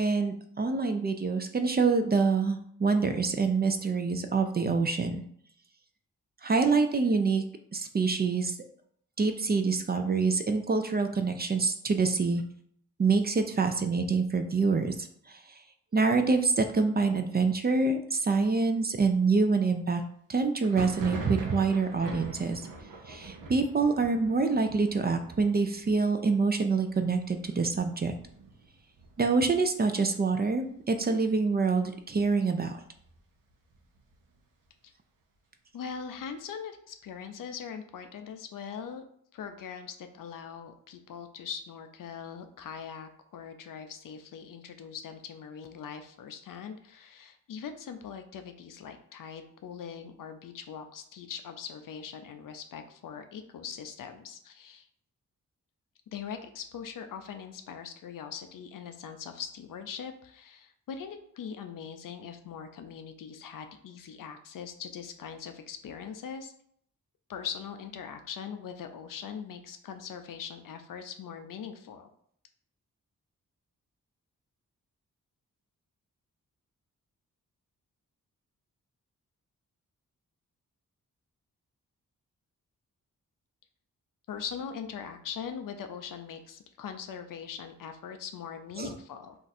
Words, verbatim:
And online videos can show the wonders and mysteries of the ocean, highlighting unique species, deep sea discoveries, and cultural connections to the sea makes it fascinating for viewers. Narratives that combine adventure, science, and human impact tend to resonate with wider audiences. People are more likely to act when they feel emotionally connected to the subject. The ocean is not just water, it's a living world caring about. Well, hands on experiences are important as well. Programs that allow people to snorkel, kayak, or drive safely introduce them to marine life firsthand. Even simple activities like tide pooling or beach walks teach observation and respect for ecosystems. Direct exposure often inspires curiosity and a sense of stewardship. Wouldn't it be amazing if more communities had easy access to these kinds of experiences? Personal interaction with the ocean makes conservation efforts more meaningful. Personal interaction with the ocean makes conservation efforts more meaningful.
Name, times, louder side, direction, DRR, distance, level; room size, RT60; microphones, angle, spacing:
voice 1, 0.0-5.2 6.4-7.4 7.7-8.6 9.2-12.4 13.0-15.4 15.9-20.0 20.3-22.6 23.0-28.1 29.2-32.8 88.8-88.9, right 4 dB, 30° right, 7 dB, 0.4 m, -26 dB
Thunder, 20.6-30.1 30.4-31.0 31.3-32.3 32.7-34.4, right 3 dB, 80° right, 0.7 m, -44 dB
voice 2, 35.7-39.0 39.3-54.9 56.1-66.5 67.3-72.1 84.3-89.4, left 7 dB, 70° left, 7 dB, 0.5 m, -41 dB
2.5 x 2.3 x 4.0 m, 0.65 s
cardioid pair, 50°, 34 cm